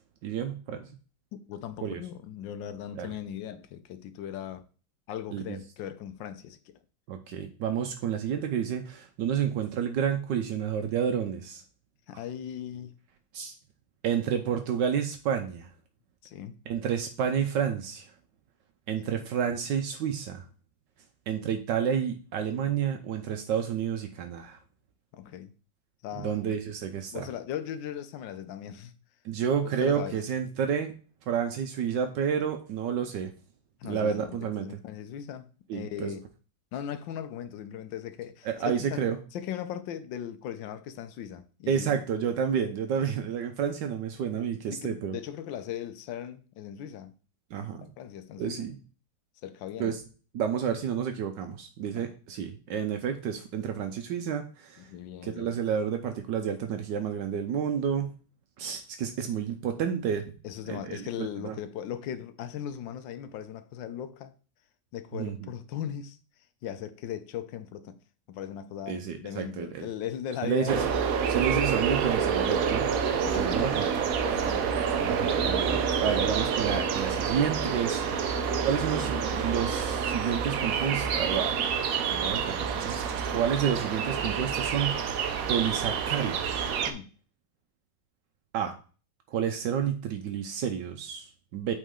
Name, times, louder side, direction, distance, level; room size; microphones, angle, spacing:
voice 1, 0.2-0.9 1.8-2.0 3.0-3.1 5.3-5.6 7.1-11.6 13.3-13.5 14.0-15.7 16.7-18.1 18.9-20.4 21.3-24.6 26.2-27.3 29.2-30.9 31.3-33.3 33.9-34.7 35.7-36.1 38.4-39.2 41.7-45.1 47.5-47.9 48.4-48.8 49.8-50.0 50.3-54.9 55.2-58.1 58.6-60.2 60.7-61.6 65.1-65.5 68.9-69.9 70.4-70.8 71.3-72.9 73.4-73.8 75.0-78.0 78.6-81.6 82.1-85.1 85.5-86.7 88.5-88.8 89.3-91.7, right 8 dB, 75° right, 1.3 m, -30 dB
voice 2, 1.5-4.6 5.1-6.7 12.1-12.9 16.2-16.6 25.1-25.5 26.0-26.6 27.1-28.9 29.6-30.2 33.8-36.2 36.7-42.0 44.7-47.1 48.0-48.7 49.4-50.0 52.0-52.1 54.8-55.6 60.4-64.3 64.9-66.2 66.6-67.9 68.3-71.0 73.1-73.9 74.2-74.8 77.0-77.2 78.3-78.5 86.9-87.1, left 9 dB, 85° left, 1.4 m, -38 dB
sound 1, 70.7-86.9, right 6 dB, 60° right, 1.0 m, -28 dB
8.3 x 4.2 x 3.7 m
omnidirectional pair, 2.0 m